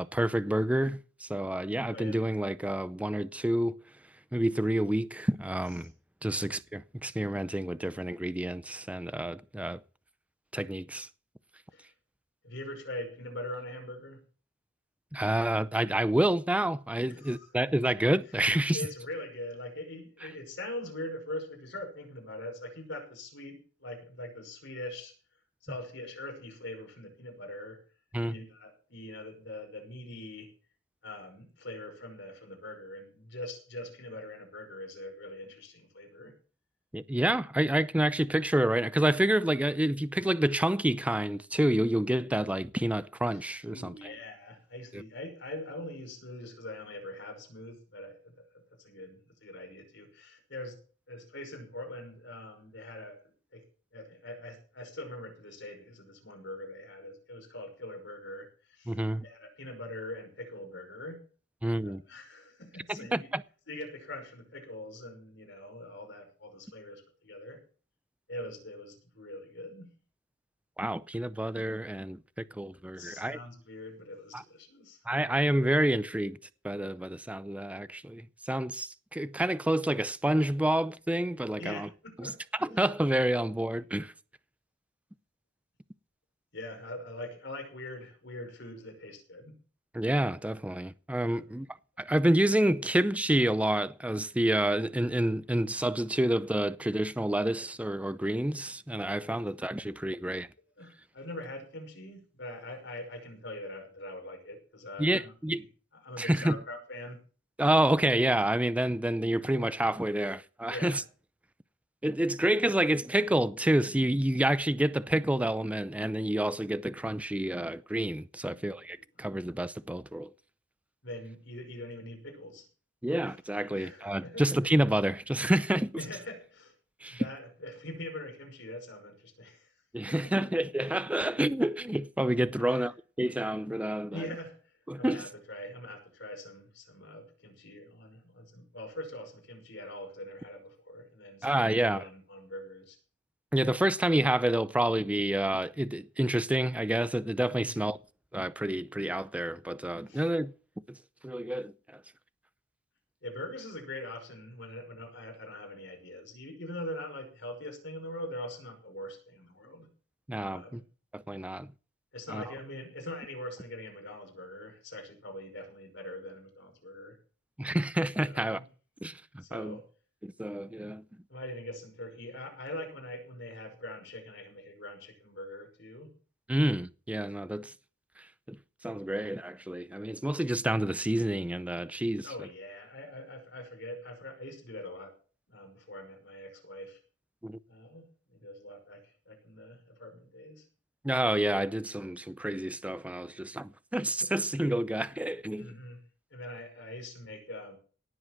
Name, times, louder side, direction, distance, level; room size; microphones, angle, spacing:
voice 1, 0.0-3.8 4.3-5.9 6.2-9.8 10.5-11.1 15.1-18.8 28.1-28.3 36.9-43.9 44.9-45.0 58.9-59.2 61.6-62.0 62.9-63.4 70.8-73.4 74.3-74.4 75.1-76.4 76.6-81.9 82.2-82.3 82.6-84.1 89.9-91.7 92.0-100.5 105.0-105.6 106.2-106.6 107.6-111.0 112.0-120.3 123.0-125.9 127.0-127.2 129.9-134.3 134.9-135.2 141.4-142.0 143.5-148.0 148.3-150.5 150.9-151.0 151.2-152.0 160.3-160.8 161.1-161.7 162.3-162.4 167.6-168.6 169.0-169.8 170.2-171.0 176.5-177.7 178.5-178.6 178.8-182.3 187.4-187.6 191.0-195.7, right 1 dB, 5° right, 0.5 m, -29 dB
voice 2, 1.9-2.2 6.3-6.4 11.7-11.9 12.4-14.2 17.1-17.5 18.7-25.1 25.6-27.8 28.2-30.5 31.0-36.3 43.7-50.8 51.1-53.2 53.5-53.7 53.9-61.2 61.8-63.3 63.7-67.6 68.3-69.9 73.0-75.0 81.6-82.4 86.5-89.5 91.3-91.4 99.3-99.4 99.9-100.3 100.8-105.6 105.9-107.2 110.7-111.0 118.4-118.7 119.2-119.3 121.0-122.7 123.7-124.4 126.0-126.7 127.1-129.7 130.1-131.0 132.6-132.9 134.1-143.0 147.6-147.9 150.1-150.3 153.2-159.9 160.5-160.8 162.1-167.2 168.2-168.6 169.4-169.8 171.3-176.1 182.2-185.1 185.5-187.0 187.7-190.7 195.5-196.0 196.3-197.8, left 1 dB, 60° left, 5.8 m, -43 dB
17.5 x 7.8 x 6.2 m
head